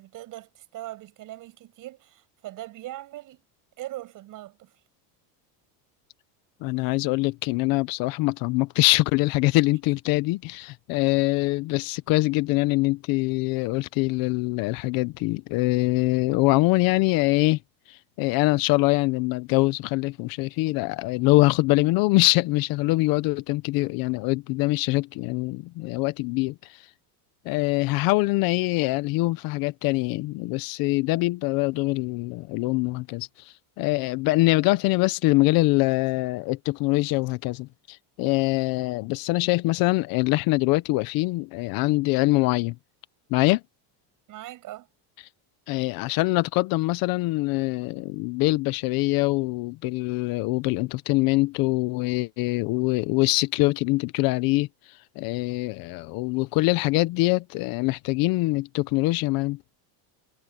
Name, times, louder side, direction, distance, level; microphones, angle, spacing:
voice 1, 0.0-3.4 3.8-4.8 44.3-44.9, right 15 dB, 45° right, 6.8 m, -40 dB
voice 2, 6.6-17.6 17.9-26.9 27.4-42.8 43.3-43.6 45.7-59.6, left 21 dB, 50° left, 0.7 m, -24 dB
cardioid pair, 170°, 46 cm